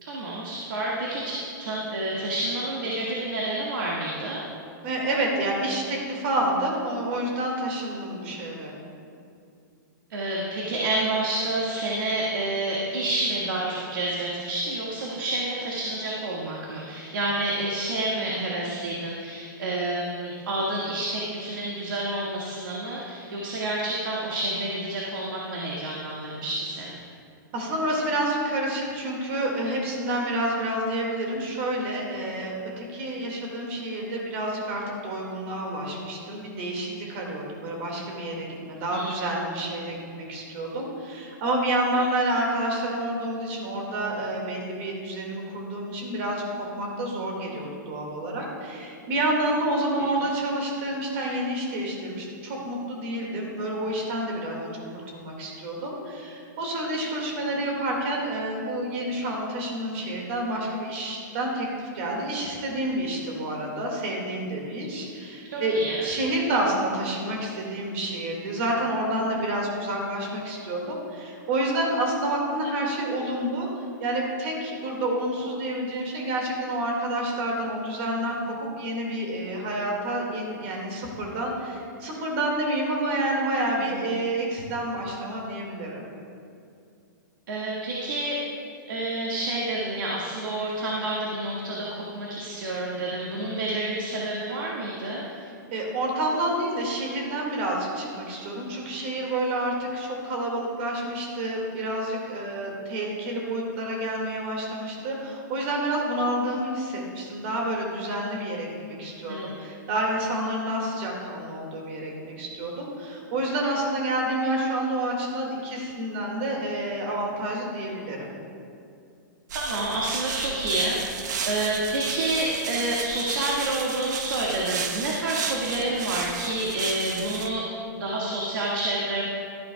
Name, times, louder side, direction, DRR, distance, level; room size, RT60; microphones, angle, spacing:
voice 1, 0.0-4.4 10.1-27.0 38.9-39.1 41.9-42.0 65.4-66.1 83.9-84.1 87.5-88.4 88.8-95.2 109.1-109.5 119.5-127.6 127.9-129.2, right 1 dB, 80° right, -4 dB, 1.7 m, -29 dB
voice 2, 4.8-8.8 18.2-18.5 27.5-86.0 95.7-118.3, right 1 dB, 35° right, -1 dB, 1.9 m, -29 dB
sound 1, 119.5-127.5, right 7 dB, 60° right, 0.8 m, -33 dB
13.0 x 11.5 x 2.2 m, 2.4 s
hypercardioid pair, 170°, 11 cm